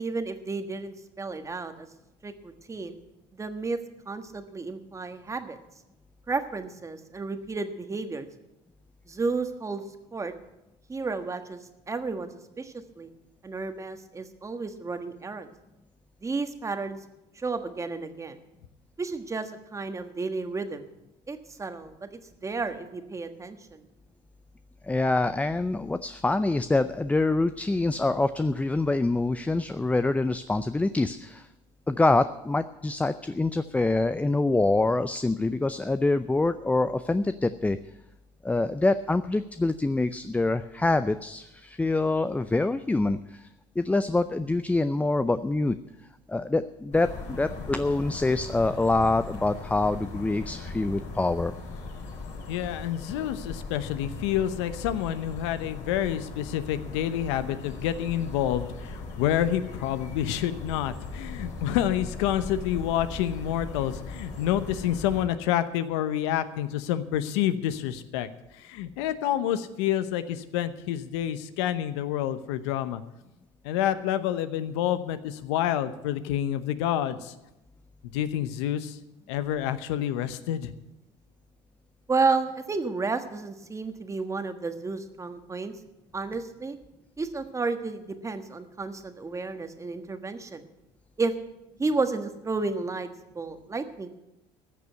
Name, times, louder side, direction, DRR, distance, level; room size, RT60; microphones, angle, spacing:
voice 1, 0.0-1.9 2.2-3.0 3.3-3.8 4.1-5.6 6.3-8.3 9.1-9.8 10.1-10.3 10.9-11.6 11.9-12.3 12.6-13.1 13.4-15.5 16.2-17.0 17.4-18.4 19.0-20.8 21.3-23.8 82.1-85.7 86.1-86.8 87.2-90.6 91.2-91.3 91.8-94.1, right 3 dB, 20° right, 8 dB, 1.4 m, -32 dB
voice 2, 24.9-31.5 31.9-37.8 38.4-43.5 43.8-45.8 46.3-51.5, left 2 dB, 10° left, 12 dB, 0.5 m, -25 dB
sound 1, 46.9-65.3, left 3 dB, 55° left, 4.6 m, -39 dB
voice 3, 52.5-68.3 68.5-73.0 73.6-77.3 78.1-79.0 79.3-80.7, left 11 dB, 80° left, 12 dB, 0.9 m, -28 dB
14.0 x 6.8 x 9.4 m, 0.94 s
supercardioid pair, 85°, 14 cm